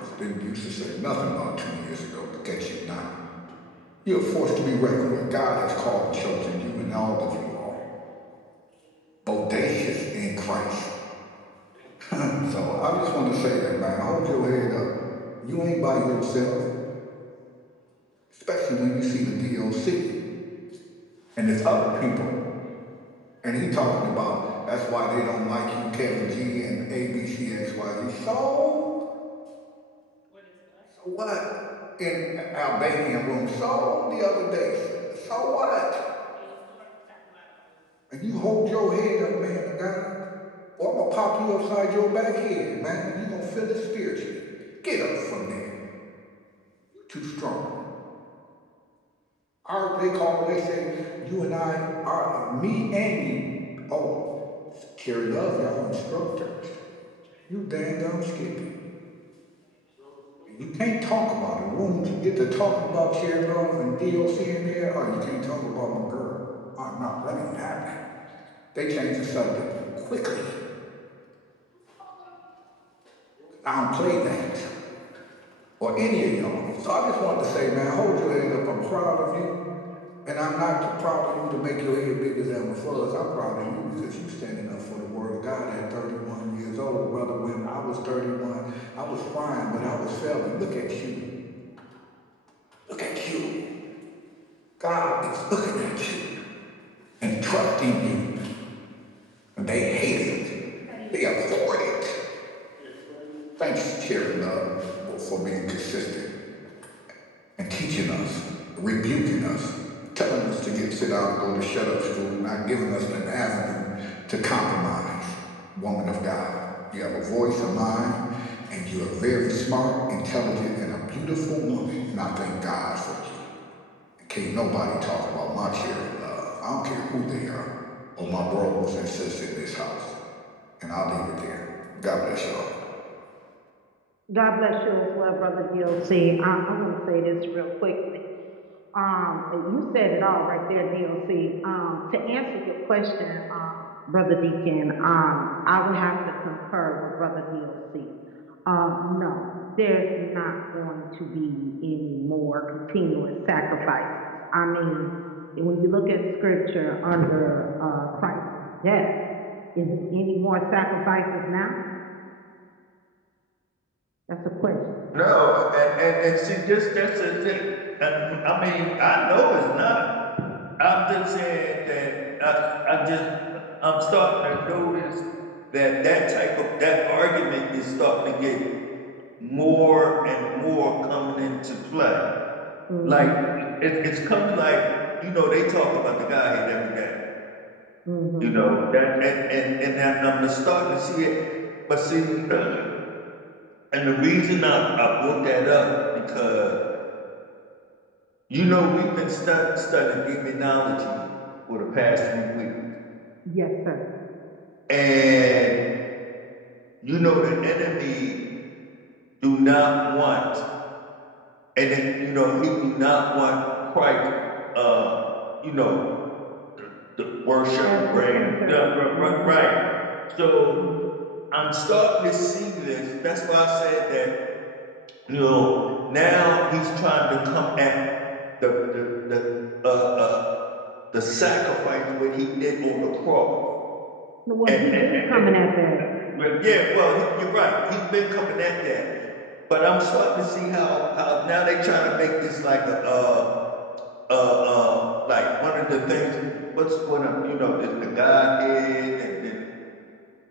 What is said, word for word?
Didn't used to say nothing about twenty years ago against you now. You are forced to be reckoned with. God has called and chosen you, and all of you are audacious in Christ. So I just want to say that, man, hold your head up. You ain't by yourself, especially when you see the D O C. And there's other people. And he talking about, that's why they don't like you, Kevin G and A B C X Y Z. So, so what? In Albanian room, so the other day, so what? And you hold your head up, man of God. Or I'm going to pop you upside your back head, man. You're going to feel it spiritually. Get up from there. You're too strong. Our, they call, they say, you and I are, me and you. Oh, carry love, y'all instructors. You dang gum skippy. You can't talk about it. When you get to talk about Cherry Love and D O C in there, or you can't talk about my girl. Oh, no, that ain't happening. They change the subject quickly. I don't play that. Or any of y'all. So I just wanted to say, man, hold your head up. I'm proud of you. And I'm not proud of you to make your head bigger than my fuzz. I'm proud of you because you standing up for the word of God at thirty-one years old, brother. When I was thirty-one, I was crying, but I was failing. Look at you. Look at you. God is looking at you and trusting you. And they hate it. They abhor it. Thanks, Cherry Love, for being consistent and teaching us, rebuking us, telling us to get sit down and go to shut up school, not giving us an avenue to compromise. Woman of God, you have a voice, a mind, and you are very smart, intelligent, and a beautiful woman. And I thank God for you. And can't nobody talk about my Cherry Love. I don't care who they are, or my brothers and sisters in this house. And I'll leave it there. God bless y'all. God bless you as well, Brother D O C. I, I want to say this real quickly. Um, you said it all right there, D O C. Um, to answer your question, um, Brother Deacon, um, I would have to concur with Brother D O C. Um, no, there's not going to be any more continuous sacrifices. I mean, when you look at Scripture under uh, Christ's death, is there any more sacrifices now? That's a question. No, and, and, and see, this, that's the thing. I mean, I know it's not. I'm just saying that I, I just, I'm starting to notice that that type of, that argument is starting to get more and more coming into play. Mm-hmm. Like, it, it's coming like, you know, they talk about the Godhead every day. Mm-hmm. You know, that, and, and, and I'm starting to see it, but see, uh, and the reason I, I brought that up, because, you know, we've been stud- studying demonology for the past few weeks. Yes, sir. And, you know, the enemy do not want, and then, you know, he do not want Christ, uh, you know, the, the worship, right? right? Right. So, I'm starting to see this. That's why I said that, you know, now he's trying to come at the the the uh, uh, the sacrifice what he did on the cross. Well, and, he's and, been coming and, at that. Yeah, well, you're right. He's been coming at that. But I'm starting to see how, how now they're trying to make this like a uh uh uh like one of the things. What's what you know the, the Godhead and then.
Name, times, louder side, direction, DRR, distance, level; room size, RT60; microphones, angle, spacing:
voice 1, 0.0-3.2 3.5-3.7 4.0-7.8 9.2-10.9 12.0-15.0 15.4-16.6 18.5-20.1 21.3-22.4 23.4-28.8 30.3-31.4 32.0-36.0 36.4-37.5 38.1-40.1 40.8-44.4 44.8-45.7 46.9-47.7 49.6-53.4 53.9-54.2 55.0-56.5 57.5-58.7 60.0-66.4 66.8-68.0 68.7-69.6 70.0-70.6 72.0-72.3 73.4-74.7 75.8-79.5 80.2-91.2 92.9-93.5 94.8-96.3 97.2-98.6 99.6-100.5 100.9-102.2 102.8-106.2 107.6-108.4 108.8-109.7 110.2-115.4 115.7-116.7 116.9-123.5 124.2-127.7 128.2-130.1 130.8-131.6 132.0-132.7 135.9-136.1, equal, ahead, -7 dB, 1.3 m, -26 dB
voice 2, 134.3-138.2 138.9-146.2 146.4-148.1 148.7-149.5 149.8-152.6 152.9-154.1 154.5-155.1 155.6-159.2 159.8-161.8 164.3-164.8 170.4-170.5 172.9-173.1 182.9-183.4 188.1-188.6 203.5-204.0 217.8-218.7 219.1-219.6 220.8-221.1 234.5-236.1, right 3 dB, 85° right, 6 dB, 0.5 m, -24 dB
voice 3, 165.1-167.6 168.0-170.1 170.8-172.1 172.4-172.6 172.9-173.2 173.8-175.1 175.7-178.6 179.4-182.3 183.0-183.3 183.6-184.8 185.2-187.2 188.4-191.3 191.9-192.9 193.9-196.8 198.5-201.2 201.7-202.7 204.9-205.8 207.0-208.4 209.4-210.4 211.8-213.6 213.9-214.2 214.7-215.2 215.6-216.0 216.8-216.9 217.2-219.8 220.4-220.8 221.5-224.3 225.3-225.7 226.1-228.0 228.6-229.4 229.8-230.4 231.1-233.6 234.7-235.4 236.3-239.0 239.7-243.5 244.3-249.6, right 1 dB, 45° right, 0 dB, 0.7 m, -21 dB
8.2 x 4.7 x 4.2 m, 2.4 s
head